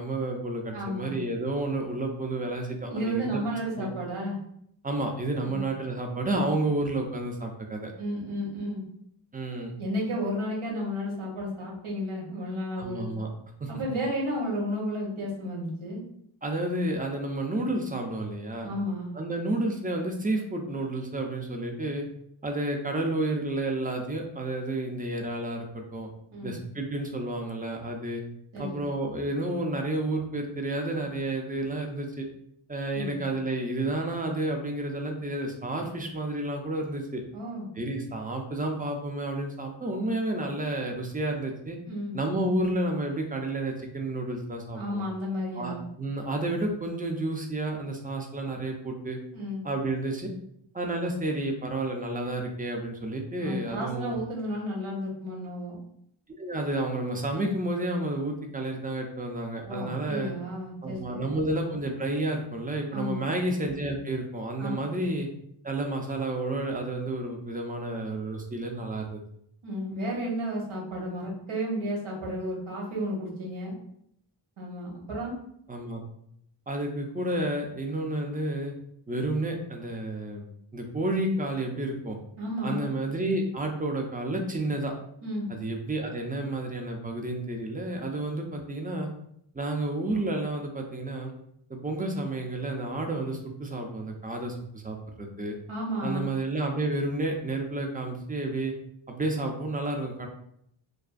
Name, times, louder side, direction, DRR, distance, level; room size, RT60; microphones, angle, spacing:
voice 1, 0.0-3.4 3.8-3.9 4.8-7.9 9.3-9.8 12.8-13.3 13.6-13.7 16.4-18.7 19.1-22.1 22.4-26.1 26.4-28.2 28.6-32.3 32.7-37.2 37.8-41.8 42.1-45.0 45.5-49.2 49.6-50.3 50.7-54.1 56.4-60.3 60.8-65.3 65.6-69.2 75.7-76.0 76.7-78.7 79.1-80.5 80.7-82.2 82.6-84.9 85.6-89.1 89.5-91.3 91.7-94.6 94.8-95.6 96.0-98.7 99.1-100.3, right 2 dB, 20° right, 2 dB, 0.4 m, -31 dB
voice 2, 0.7-1.2 2.9-4.4 5.5-5.6 8.0-8.8 9.7-13.0 13.7-16.0 18.6-19.1 26.3-26.5 28.5-28.8 32.9-33.2 37.3-37.7 41.9-42.2 44.7-45.8 49.3-49.6 53.4-55.8 59.6-61.3 62.9-63.3 64.6-64.8 69.6-73.7 74.6-75.3 82.4-82.8 85.2-85.5 95.7-96.2, equal, 80° right, -3 dB, 0.9 m, -32 dB
2.5 x 2.3 x 2.4 m, 0.71 s
wide cardioid pair, 55°, 48 cm